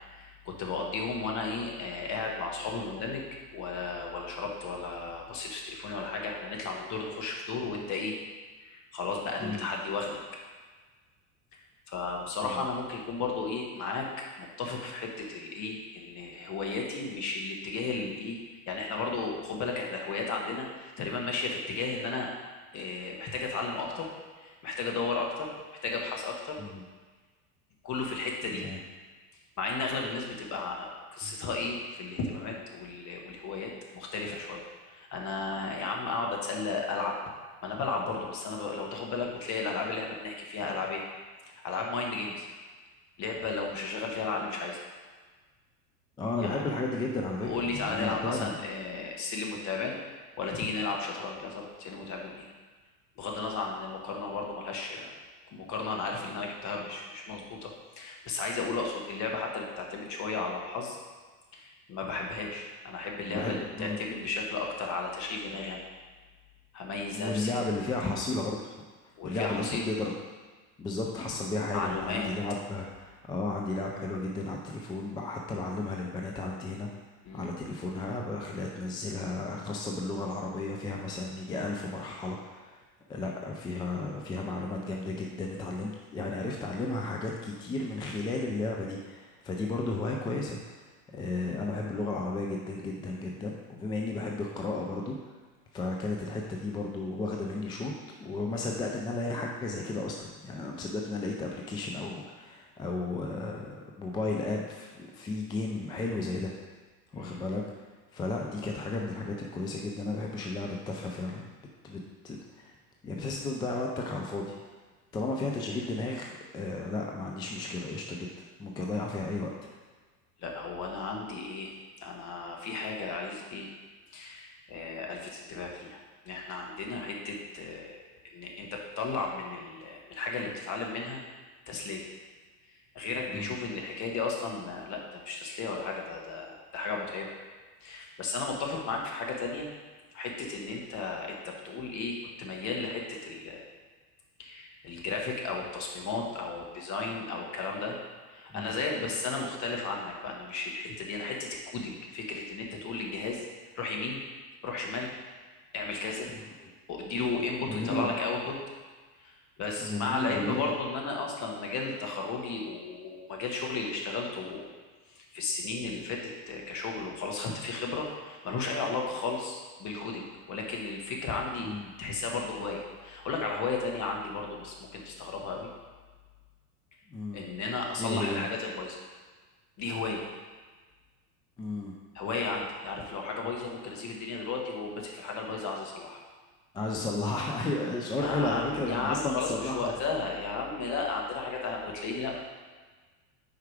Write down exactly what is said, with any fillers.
كنت باقضّيهم وأنا إيه، آآ قاعد مع أصحابي مندمج ولا ولا شربت ولا بصّيت في تليفوني ولا حاجة، إحنا بنطلع من الدور نخش في دور وأنت إيه، خلاص بقى إمم. التحدي واخدك. فبصراحة أنا ممكن يكون برضه إيه، معاك متّفق في حتّة الإيه، إن هواياتي مش الاتجاه الإيه، يعني إحنا برضه خُد بالك إحنا الهوايات عندنا تقريبًا ماشية في اتجاه إن أنا آآ محتاج أتعلّم أكتر، محتاج أدوّر أكتر، محتاج أبحث أكتر، إمم. كُلّه في الحتّة دي. تمام. مع إن أغلب الناس بتبقى قصتها إيه في الاهتمامات وال والهوايات مختلفة شوية. أنا يا عم أقعد أتسلى ألعب، ما أنا بالعب برضه بس أنا ب لو تاخد بالك بتلاقي الألعاب اللي إحنا بنحكي فيها ألعاب إيه؟ ألعاب mind games، لعبة لو مش هاشغّل فيها العقل مش عايزها. آه، أنا باحب الحاجات دي جدًا على يعني فكرة، وقُل لي تعالَ أنا نلعب مثلًا فعلًا آآ السلِّم والتعبان والّا تيجي نلعب شطرنج مثلًا، سلِّم وتعبان إيه؟ بغض النظر عن المقارنة برضه ما لهاش مقارنة، أنا عارف إن أنا جبتها مش مش مضبوطة، بس عايز أقول أقصد اللعبة حتى اللي بتعتمد شوية على الحظ ما باحبهاش، أنا أحب اللعبة اللي باحب إمم. بتعتمد بشكل أكتر على تشغيل دماغي أنا، هاميّز نفسي واللعب اللي فيها حصيلة برضه، واللي فيها اللعب اللي أنت حصيلة. بتقدر بالضبط تحصّل بيها حاجة. أنا عندي معلومات. لعب آه، عندي لعب حلوة جدًا على التليفون ب حتى باعلّمها للبنات عندي هنا إمم. على تليفونها، باخلّيها تنزّلها خاصة باللغة العربية، فيها مثلًا ييجي ألف مرحلة، لأ فيها فيها معلومات جامدة جدًا، اتعلّمت يعني عرفت أعلّمها حاجات كتير من خلال اللعبة دي، فدي برضه هواية كويسة. آآ أنا باحب اللغة العربية جدًا، جدًا، جدًا، وبما إنّي باحب القراءة برضه، فكانت الحتّة دي برضه واخدة منّي شوط، وما صدّقت إن أنا ألاقي حاجة زي كده أصلًا، يعني أنا ما صدّقت إن أنا لقيت application أو أو موبايل app ف فيه game حلو زي ده، واخد إمم. بالك، فلأ دي كانت حاجة من الحاجات الكويسة جدًا، أنا ما باحبش اللعب التافهة فعلًا، بت بت يعني بتحس إن أنت بتضيّع وقتك على الفاضي، طالما فيها تشغيل دماغ آآ لأ ما عنديش مشكلة قشطة جدًا، ممكن أضيّع فيها أي وقت. لأ هو أنا عندي إيه، أنا في حاجة عايز إيه، آآ ألفت انتباهك ليها، إن إحنا عندنا حتّة آه، إن أنت بتطلّع من ال من الحاجة اللي بتتعلّم منها تسلية، غيرك إمم. بيشوف إن الحكاية دي أصلًا لأ ده مش تسلية ولا حاجة، ده ده ده حاجة متعبة. بس أنا متّفق معاك في حاجة تانية، حتّة إن أنت أنت بتقول إيه، كنت ميّال لحتّة ال الجرافيك أو التصميمات أو الdesign أو الكلام ده. أنا إمم. زيك بس أنا مختلف عنك بقى، أنا مش الحتّة دي، أنا حتّة الcoding، فكرة إن أنت تقول للجهاز روح يمين، روح شمال، اعمل كذا، وادّي له input ويطلّع جميل. لك output. بس مع جميل، العلم جميل. برضه إن أنا أصلًا مجال تخرُّجي ومجال شغلي اللي اشتغلته في السنين اللي فاتت كشغل وخلاص خدت فيه خبرة، ما لوش أي علاقة خالص بالcoding، ولكن الفكرة عندي إمم. تحسّها برضه هواية. أقول لك على هواية تانية عندي برضه بس ممكن تستغربها أوي، إمم. إن أنا إيه أصلّح هي؟ الحاجات البايظة، دي هواية. إمم. هواية عندي، عارف لو حاجة بايظة ممكن أسيب الدنيا دلوقتي وماسك في الحاجة البايظة عايز أصلّحها. عايز أصلّحها أيوه، شعور حلو على فكرة يا لمّا عم الناس تيجي خلاص مش تصلّحها. وقتها، يا عم لأ عندنا حاجات وتلاقيني لأ،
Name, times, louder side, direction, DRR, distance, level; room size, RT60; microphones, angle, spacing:
voice 1, 0.1-3.2 3.5-8.2 8.6-10.2 11.9-14.1 14.4-18.4 18.7-22.3 22.7-24.1 24.4-25.5 25.8-26.6 27.8-28.7 29.6-37.1 37.6-41.0 41.5-42.5 43.2-44.8 46.4-46.6 47.4-52.5 53.2-55.1 55.5-61.0 61.5-65.8 66.7-67.9 69.2-69.9 71.7-72.3 77.2-77.5 107.1-107.4 120.4-121.7 122.0-123.7 124.1-126.0 126.2-128.0 128.3-131.2 131.7-132.0 132.9-137.3 137.8-139.7 140.1-143.6 144.4-148.0 148.3-153.5 153.7-154.2 154.6-155.1 155.7-156.3 156.9-158.6 159.2-164.7 165.1-171.7 172.0-175.7 177.3-179.0 179.8-180.3 182.1-186.2 188.2-192.4, left 4 dB, 40° left, 0 dB, 1.3 m, -34 dB
voice 2, 46.2-48.5 63.3-64.0 67.1-68.6 69.2-70.1 70.8-76.9 77.3-82.8 83.1-90.8 91.1-95.2 95.7-97.9 98.2-106.5 107.1-107.6 108.1-111.5 111.8-112.0 112.2-112.7 113.0-114.5 115.1-118.3 118.6-119.5 133.3-133.5 148.5-148.7 156.3-156.7 157.7-158.1 159.8-160.7 171.6-171.9 177.1-177.4 178.0-178.4 181.6-181.9 186.7-189.9, left 2 dB, 10° left, 0 dB, 0.3 m, -33 dB
4.9 x 4.6 x 4.7 m, 1.4 s
hypercardioid pair, 95°, 45 cm